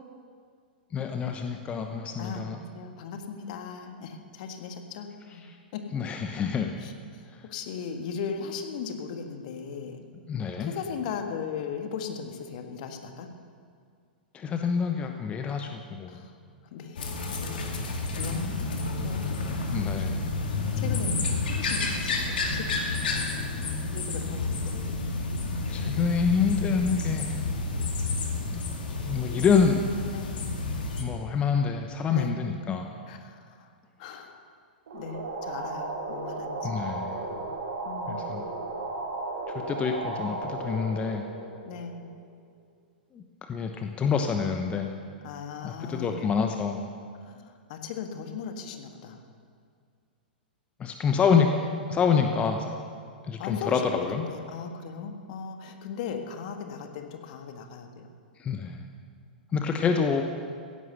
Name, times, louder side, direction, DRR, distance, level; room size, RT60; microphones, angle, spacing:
voice 1, 0.9-2.6 5.9-6.8 10.3-10.7 14.3-16.2 19.7-20.2 25.7-27.4 28.5-28.6 29.0-29.8 31.0-32.9 36.6-37.2 38.1-38.4 39.5-41.3 43.1-44.9 45.6-46.8 50.8-52.8 53.2-54.2 58.4-58.8 59.5-60.2, left 6 dB, 20° left, 5 dB, 1.0 m, -27 dB
voice 2, 2.2-5.4 5.7-5.9 6.8-10.0 10.6-13.3 16.1-16.3 16.7-17.8 18.1-18.8 19.0-19.4 20.8-22.7 23.9-24.7 30.1-30.6 32.1-32.3 33.1-33.7 34.0-34.4 34.9-36.8 37.4-37.5 37.8-38.4 41.6-42.1 45.2-46.1 47.2-49.2 53.4-58.1 59.5-60.0, left 6 dB, 50° left, 5 dB, 1.7 m, -38 dB
sound 1, 16.9-31.0, left 3 dB, 70° left, 2.3 m, -30 dB
sound 2, 34.9-42.2, right 2 dB, 65° right, 4.8 m, -35 dB
16.0 x 11.0 x 6.8 m, 2.1 s
figure-of-eight pair, 105°, 5 cm